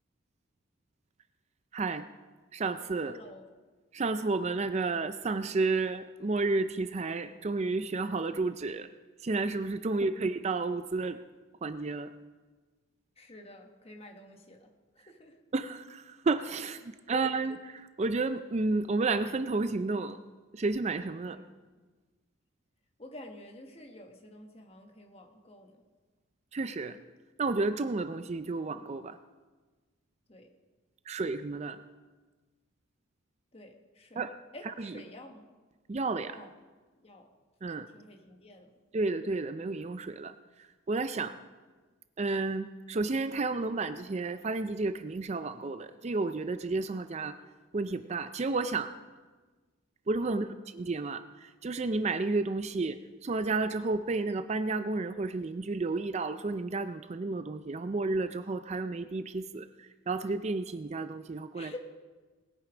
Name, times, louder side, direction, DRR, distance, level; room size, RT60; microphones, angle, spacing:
voice 1, 1.7-2.1 2.5-3.2 3.9-8.9 9.2-11.2 11.6-12.1 15.5-20.2 20.5-21.4 26.5-27.0 27.4-29.2 31.1-31.8 34.2-34.4 35.9-36.4 37.6-37.9 38.9-40.3 40.9-41.4 42.2-47.4 47.7-48.9 50.1-50.5 50.7-61.7, right 3 dB, 35° right, 10 dB, 0.4 m, -31 dB
voice 2, 3.0-3.5 9.9-10.2 13.2-14.7 14.9-15.4 17.1-17.4 21.2-21.5 23.0-25.8 30.3-30.5 33.5-34.2 34.5-35.4 36.3-36.5 37.0-37.3 37.9-38.7 41.1-41.4 50.3-50.6 61.5-61.8, left 1 dB, 30° left, 3 dB, 1.4 m, -49 dB
20.0 x 8.6 x 4.9 m, 1.3 s
head